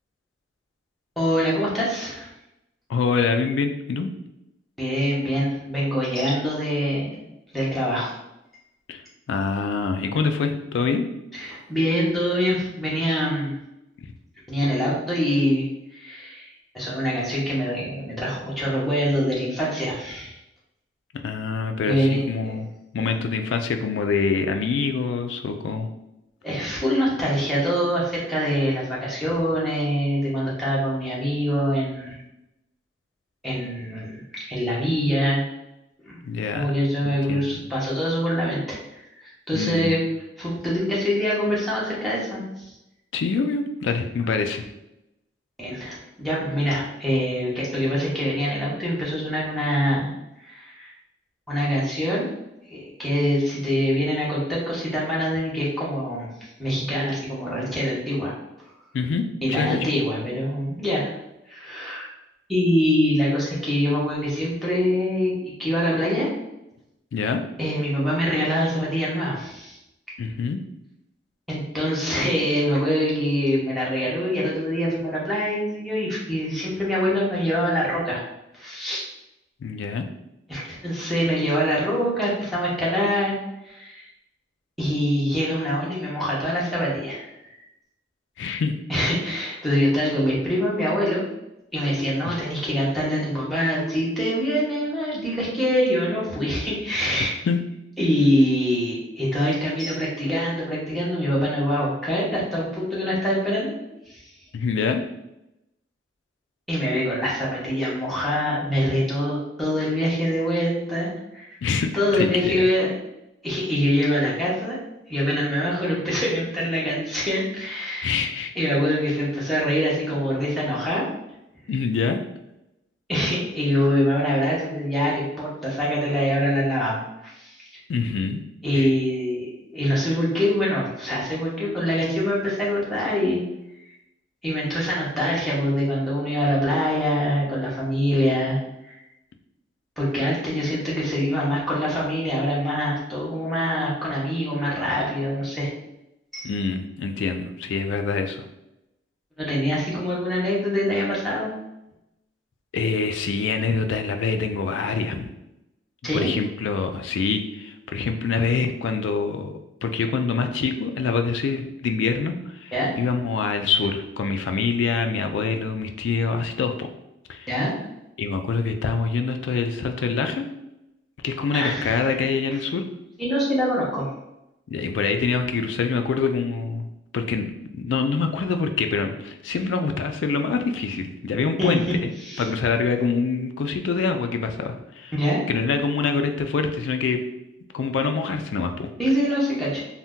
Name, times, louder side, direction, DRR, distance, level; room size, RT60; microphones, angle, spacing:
voice 1, 1.2-2.3 4.8-7.2 7.5-8.1 11.3-13.5 14.5-20.4 21.9-22.6 23.0-23.2 26.4-32.2 33.4-35.5 36.0-36.2 36.5-40.0 40.4-42.7 45.6-50.1 50.4-50.9 51.5-52.2 52.7-58.3 59.4-61.1 61.5-62.1 62.5-66.3 67.6-69.8 71.5-78.2 78.5-79.1 80.5-83.3 83.6-84.1 84.8-87.3 88.9-91.2 91.7-97.4 98.0-103.8 104.1-104.3 106.7-111.6 111.9-112.9 113.4-114.8 115.1-118.2 118.5-121.0 123.1-127.6 128.6-133.4 134.4-138.6 138.8-139.0 140.0-145.7 146.3-146.5 149.4-151.5 156.0-156.3 162.7-162.9 167.5-167.7 171.5-171.9 173.2-174.1 181.6-182.0 182.2-182.5 185.1-185.4 189.0-189.8, equal, ahead, -7 dB, 0.8 m, -24 dB
voice 2, 2.9-4.1 8.9-9.0 9.3-11.0 14.0-14.1 21.2-22.7 22.9-25.9 36.2-36.7 37.3-37.6 39.5-39.9 43.1-44.7 58.9-59.9 67.1-67.4 70.2-70.6 79.6-80.1 88.4-88.7 92.2-92.3 97.5-97.6 104.5-105.0 111.6-112.6 118.0-118.5 121.7-122.2 127.9-128.4 128.7-128.9 146.4-148.5 152.7-155.3 156.1-159.5 159.8-166.9 167.3-167.5 168.2-170.5 171.2-172.8 174.7-176.9 177.1-182.1 182.4-185.1 185.5-187.2 187.7-188.9, left 5 dB, 85° left, 6 dB, 0.3 m, -25 dB
2.7 x 2.1 x 3.5 m, 0.87 s
head